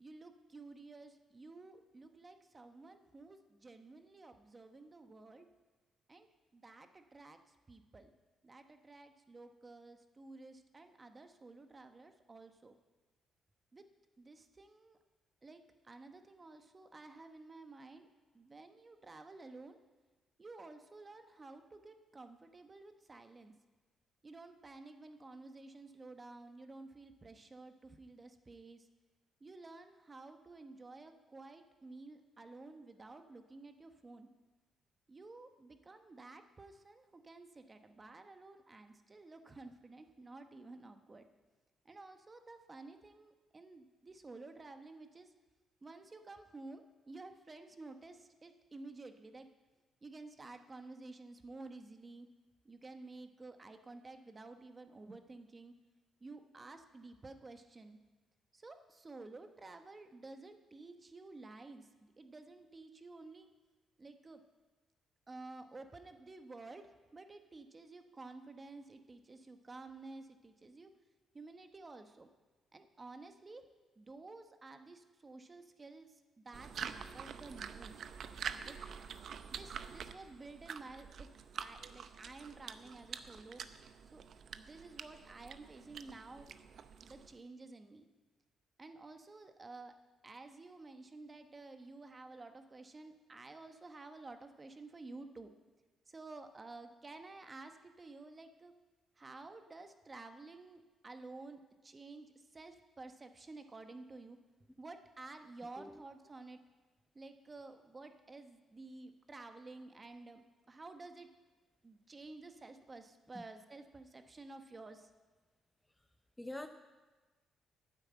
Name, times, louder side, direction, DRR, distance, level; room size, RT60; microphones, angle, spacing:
voice 1, 0.0-5.5 6.1-6.3 6.5-8.1 8.4-12.8 13.7-13.8 14.2-15.0 15.4-18.1 18.3-19.8 20.4-23.5 24.2-28.9 29.4-34.3 35.1-41.3 41.8-45.3 45.8-49.5 50.0-52.3 52.6-55.8 56.2-58.0 58.5-63.5 64.0-64.4 65.3-70.9 71.3-72.3 72.7-73.6 74.0-78.0 78.6-78.8 79.5-81.3 81.5-83.6 84.1-84.2 84.6-86.5 87.0-88.1 88.8-89.9 90.2-95.5 96.1-98.7 99.2-104.4 104.8-106.6 107.1-110.4 110.7-111.3 111.8-115.1, right 3 dB, 30° right, 7 dB, 1.1 m, -52 dB
sound 1, 76.5-87.4, right 7 dB, 60° right, 0.6 m, -47 dB
voice 2, 116.4-116.7, left 1 dB, 10° left, 7 dB, 0.6 m, -45 dB
9.5 x 8.9 x 7.5 m, 1.2 s
cardioid pair, 90°, 0 cm